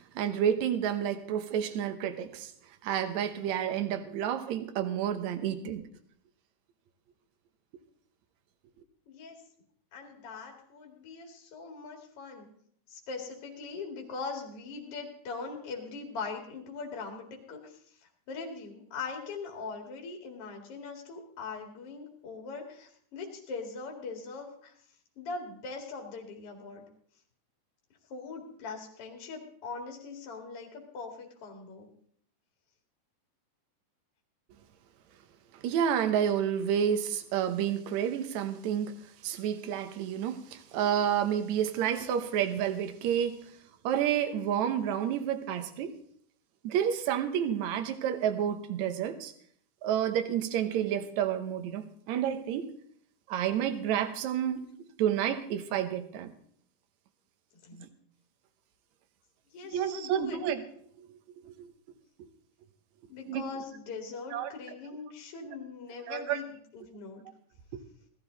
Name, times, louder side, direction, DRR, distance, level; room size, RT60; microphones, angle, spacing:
voice 1, 0.2-2.5 2.8-5.8 35.5-43.5 43.8-45.9 46.6-49.3 49.8-52.7 53.3-54.7 55.0-56.3 59.7-60.6 61.4-61.7 62.2-62.3 63.3-63.6 64.3-64.5 66.0-66.4 67.7-67.8, right 9 dB, 70° right, 8 dB, 1.9 m, -30 dB
voice 2, 9.1-9.4 9.9-12.5 12.9-24.7 25.2-26.8 28.1-31.9 57.6-57.9 59.5-60.4 63.1-67.2, left 4 dB, 45° left, 1 dB, 2.7 m, -41 dB
17.5 x 13.5 x 4.0 m, 0.62 s
omnidirectional pair, 4.3 m